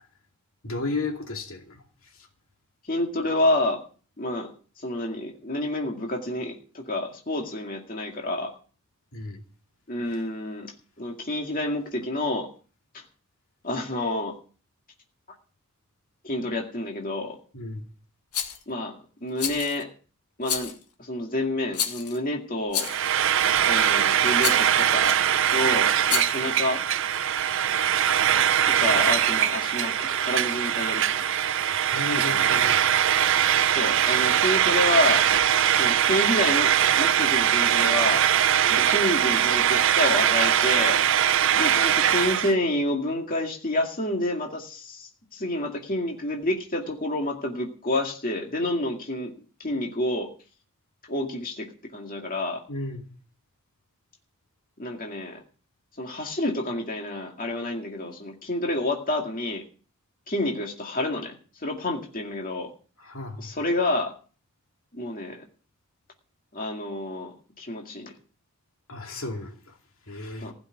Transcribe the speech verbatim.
どういうことしてるの？筋トレは、まあ、その何、何も今部活にとかスポーツを今やってないから、うん。うーん、その筋肥大目的の、あの、筋トレやってんだけど、うん。まあ、胸、まあ、なんその前面、その胸と、あの、腕と肩と、まあ、背中とか、あとまあ足の体全体やる。そう、あの、筋トレは、その筋肥大の目的の筋トレは、筋肉にちゃんと負荷を与えて、で、ちゃんと筋繊維を分解して休んで、またす次また筋肉ができたところをまたぶっ壊して、で、どんどん筋、筋肉を大きくしていくって感じだから、うん。なんかね、その走るとかみたいなあれはないんだけど、その筋トレが終わった後に筋肉がちょっと張るのね。それをパンプって言うんだけど、はあ、それがもうね、あのー気持ちいいね。あ、そうなんだ。へえ。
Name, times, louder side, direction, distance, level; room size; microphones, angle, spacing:
voice 1, 0.6-1.8 9.1-9.4 17.5-17.8 31.8-32.8 52.7-53.1 63.0-63.5 68.9-69.7 70.1-70.5, left 2 dB, 70° left, 2.5 m, -33 dB
voice 2, 2.9-3.8 4.2-8.5 9.9-12.5 12.9-13.0 13.6-14.4 16.2-17.4 18.7-19.9 20.4-20.7 21.0-23.4 23.7-25.2 25.5-26.8 28.7-31.3 32.3-32.6 33.8-35.3 35.8-38.2 38.7-41.0 41.5-49.3 49.6-50.3 51.1-52.6 54.8-55.4 56.0-59.6 60.3-62.7 63.4-64.1 64.9-65.4 66.5-68.1 70.4-70.5, left 1 dB, 40° left, 2.1 m, -29 dB
Rattle, 18.3-18.6 19.4-19.8 20.4-20.8 21.7-22.2 22.7-23.1 24.4-24.7 26.0-26.5, left 8 dB, 90° left, 1.9 m, -29 dB
Frying (food), 22.8-42.5, right 10 dB, 60° right, 0.6 m, -22 dB
16.0 x 6.1 x 9.2 m
head